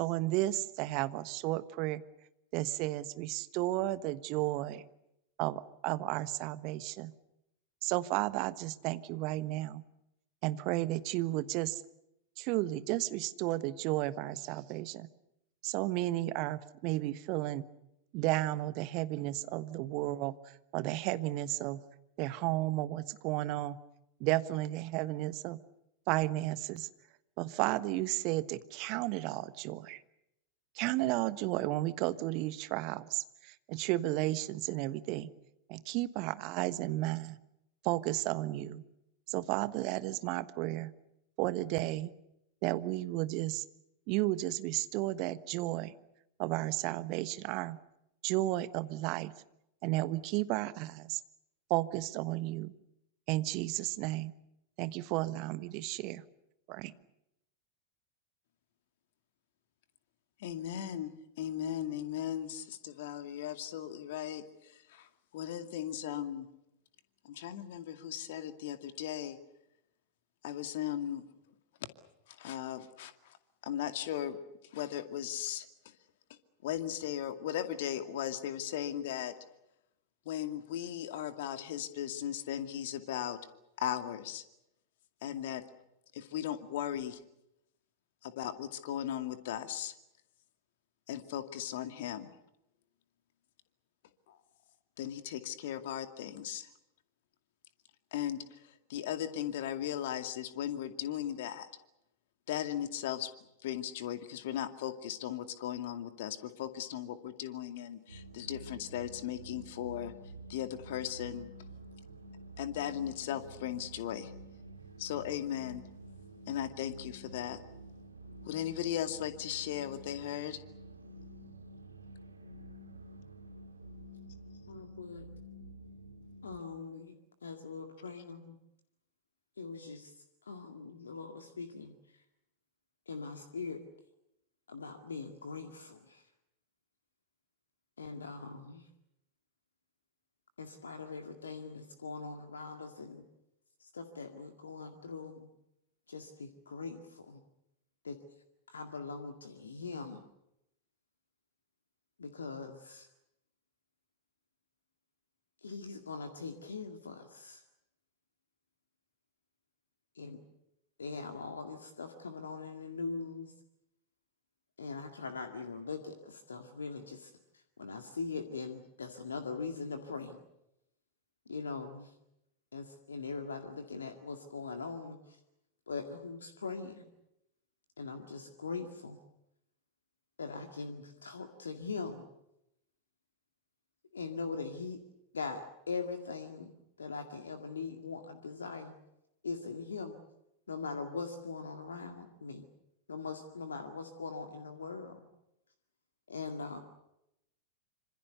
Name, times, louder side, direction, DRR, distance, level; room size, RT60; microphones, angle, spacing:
voice 1, 0.0-2.0 2.5-4.8 5.4-7.1 7.8-9.8 10.4-11.8 12.4-15.1 15.6-17.6 18.1-21.8 22.2-23.8 24.2-25.6 26.1-26.9 27.4-30.0 30.7-35.3 35.7-37.4 37.8-38.8 39.3-40.9 41.4-42.1 42.6-43.6 44.1-45.9 46.4-47.8 48.2-49.3 49.8-51.2 51.7-52.7 53.3-54.3 54.8-56.2 56.7-56.9, right 17 dB, 45° right, 15 dB, 1.3 m, -33 dB
voice 2, 60.4-66.5 67.2-69.4 70.4-71.2 72.3-73.4 73.6-74.4 74.6-76.0 76.3-79.3 80.2-83.4 83.8-84.4 85.2-85.6 86.1-87.2 88.2-89.9 91.1-92.3 94.3-94.4 95.0-96.7 98.1-101.7 102.5-103.3 103.6-111.5 112.6-114.3 115.0-115.8 116.5-117.6 118.4-120.6, left 11 dB, 55° left, 9 dB, 2.3 m, -37 dB
sound 1, 108.1-126.6, right 1 dB, 80° right, 2.3 m, -50 dB
voice 3, 124.7-125.3 126.4-127.1 127.4-128.6 129.6-132.2 133.1-133.8 134.7-136.2 138.0-138.9 140.6-143.2 143.8-145.5 146.1-147.4 148.0-148.2 148.7-150.2 152.2-153.1 155.6-157.6 160.1-160.4 161.0-163.5 164.8-170.4 171.5-172.1 172.7-175.4 175.9-177.0 178.0-179.2 180.4-182.3 184.1-185.0 185.3-186.7 187.0-188.9 189.4-190.2 190.7-192.7 193.1-195.3 196.3-196.8, left 4 dB, 70° left, 7 dB, 2.0 m, -41 dB
26.5 x 26.0 x 6.9 m, 0.83 s
figure-of-eight pair, 90°, 0 cm